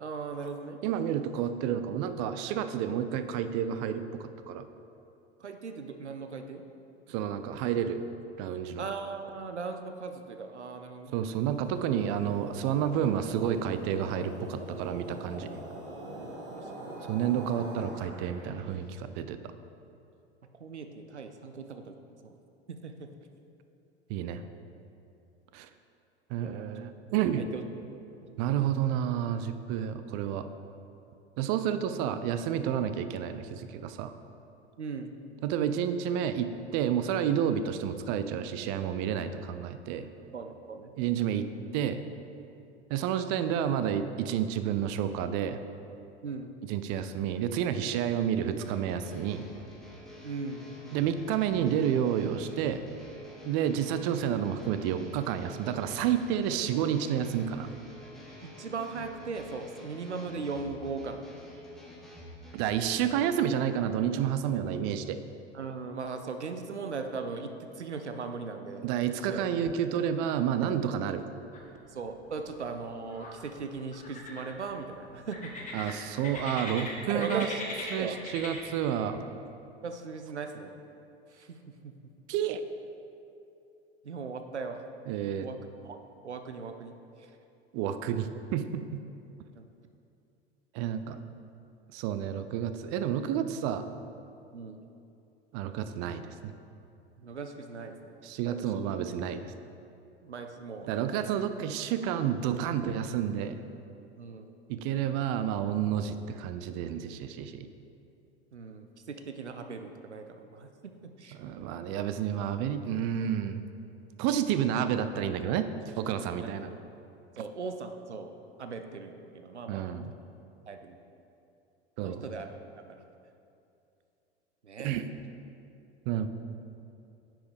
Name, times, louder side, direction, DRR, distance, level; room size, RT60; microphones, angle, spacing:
voice 1, 0.0-0.8 5.4-6.6 7.1-7.2 8.8-11.1 16.0-16.9 20.6-22.0 22.2-22.4 22.7-23.1 26.4-26.7 27.4-27.6 28.2-28.4 34.8-35.1 40.3-40.9 46.2-46.5 50.2-50.7 58.4-61.3 65.5-68.9 69.2-69.5 71.9-75.5 75.8-76.1 77.1-77.6 78.0-78.2 79.8-80.7 81.3-81.9 84.0-84.8 85.4-85.6 85.8-87.4 89.5-89.7 94.5-94.8 97.2-98.2 98.4-98.7 100.2-101.4 104.2-104.5 108.5-111.4 117.3-118.3 118.6-120.1 120.7-121.0 122.0-122.5 122.9-123.0 124.6-124.9, right 4 dB, 85° right, 7 dB, 0.5 m, -39 dB
voice 2, 0.8-4.7 7.1-8.0 8.4-8.8 11.1-15.5 17.1-19.4 24.1-24.4 25.5-25.7 26.3-27.4 28.4-30.5 31.4-34.1 35.4-40.1 41.0-41.5 41.7-42.0 42.9-45.6 46.7-49.4 50.9-52.8 53.4-57.7 62.5-65.2 68.8-71.3 75.7-77.5 77.9-79.2 82.3-82.6 85.1-85.5 87.7-89.0 90.7-91.2 91.9-93.9 95.5-96.5 98.2-99.5 100.9-103.6 104.7-107.7 111.3-113.6 114.2-116.7 119.7-120.1 122.0-122.2 124.8-125.0 126.1-126.3, right 9 dB, 35° right, 10 dB, 0.4 m, -30 dB
sound 1, 11.4-18.7, right 2 dB, 50° right, 1.4 m, -43 dB
sound 2, 48.6-63.2, left 1 dB, ahead, 1.2 m, -48 dB
sound 3, 71.5-72.1 72.4-73.3 73.9-74.8 75.3-76.9 77.2-78.9, left 2 dB, 20° left, 1.5 m, -40 dB
9.6 x 6.1 x 3.4 m, 2.7 s
figure-of-eight pair, 85°, 33 cm